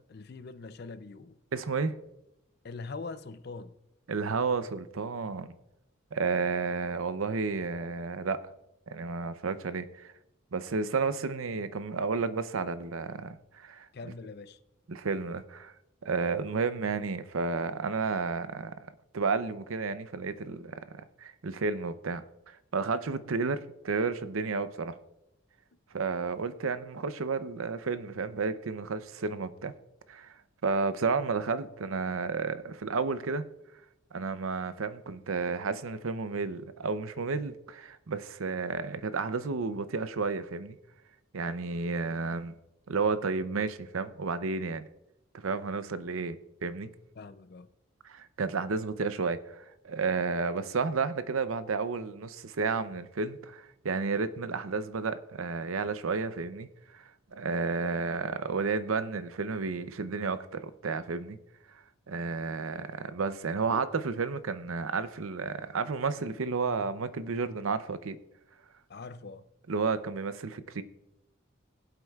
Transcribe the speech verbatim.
اللي فيه بيرنا شلبي و... اسمه ايه؟ الهوى سلطان. الهوى سلطان. آه والله. آه لا، يعني ما اتفرجتش عليه. بس استنى بس ابني كم اقول لك بس على ال- كمل يا باشا. الفيلم ده. آه المهم يعني فانا كنت بقلب وكده يعني فلقيت ال- آه، الفيلم وبتاع. فدخلت اشوف التريلر. التريلر شدني قوي بصراحة. فقلت يعني نخش بقى الفيلم، فاهم؟ بقالي كتير ما دخلتش السينما وبتاع. فبصراحة لما دخلت أنا في الأول كده، أنا ما فاهم، كنت حاسس إن الفيلم ممل أو مش ممل. بس آه، كانت أحداثه بطيئة شوية، فاهمني؟ يعني آه، اللي هو طيب ماشي فاهم، وبعدين يعني أنت فاهم هنوصل لإيه، فاهمني؟ فاهمك اه. كانت الأحداث بطيئة شوية. آه بس واحدة واحدة كده بعد أول نص ساعة من الفيلم، يعني رتم الأحداث بدأ آه يعلى شوية، فاهمني؟ آه ولقيت بقى إن الفيلم بيشدني أكتر وبتاع، فاهمني؟ آه بس يعني هو حتى في الفيلم كان عارف ال- عارف الممثل اللي فيه اللي هو مايكل بي جوردن، عارفه أكيد. عارفه اه. اللي هو كان بيمثل في كريك.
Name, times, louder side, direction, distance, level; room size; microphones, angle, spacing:
voice 1, 0.0-1.4 2.6-3.7 13.9-14.6 47.2-47.7 68.9-69.5, left 3 dB, 50° left, 0.5 m, -43 dB
voice 2, 1.5-1.9 4.1-5.5 6.1-8.5 8.9-10.1 10.5-14.1 14.9-15.7 16.0-18.9 19.1-25.0 25.9-29.7 30.1-30.4 30.6-33.4 34.1-40.8 41.3-42.5 42.9-44.9 45.3-46.4 46.6-46.9 48.0-56.7 56.9-61.4 62.1-68.2 69.7-70.8, right 4 dB, 85° right, 0.6 m, -32 dB
21.0 x 7.9 x 2.4 m
head